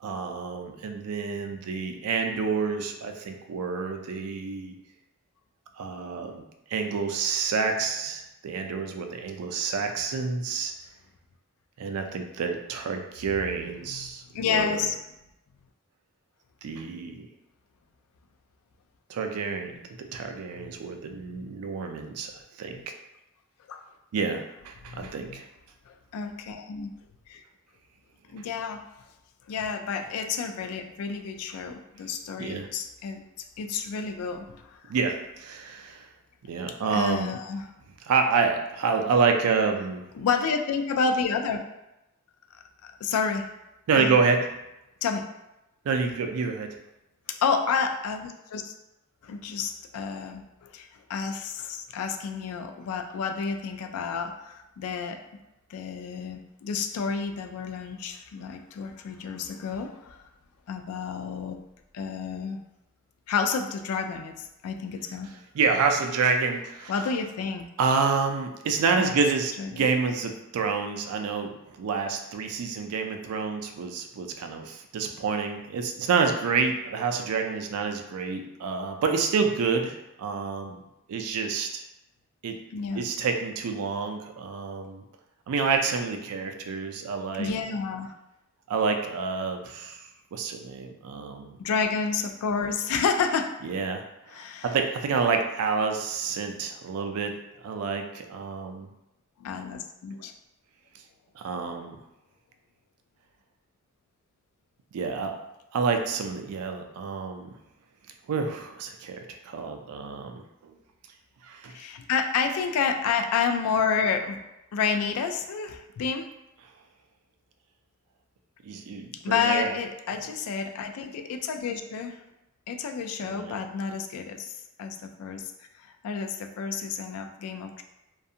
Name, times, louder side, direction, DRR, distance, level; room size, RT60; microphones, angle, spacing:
voice 1, 0.0-4.8 5.8-6.4 6.7-10.7 11.8-14.9 16.6-17.3 19.1-19.7 20.0-22.9 24.1-25.4 32.4-32.7 34.9-36.1 36.5-37.4 38.0-40.0 43.9-44.5 45.8-46.8 65.5-67.1 67.8-80.8 81.1-81.8 82.4-82.6 82.9-85.0 85.5-87.5 88.7-91.6 93.6-97.4 97.6-98.9 101.4-102.0 104.9-105.4 105.7-107.5 108.3-110.8 111.4-111.8 118.6-119.7 120.1-120.3 123.2-123.6, right 5 dB, 80° right, 5 dB, 0.4 m, -28 dB
voice 2, 13.9-15.0 20.6-20.7 22.7-22.8 23.7-23.8 24.8-25.4 25.9-26.9 27.3-27.4 28.3-28.8 29.5-33.2 33.6-34.8 36.9-37.6 40.2-41.6 43.0-43.5 43.9-44.1 45.0-45.3 47.3-48.7 49.2-55.2 55.7-60.2 60.7-61.6 61.9-62.6 63.3-65.3 66.9-67.7 69.0-69.2 69.6-69.9 82.7-83.1 87.4-88.1 91.6-93.5 94.3-94.7 99.4-100.3 111.7-114.4 114.7-116.3 119.2-122.2 122.7-124.5 124.8-125.5 126.0-127.8, left 5 dB, 75° left, 7 dB, 0.3 m, -30 dB
2.4 x 2.2 x 2.7 m, 0.91 s
head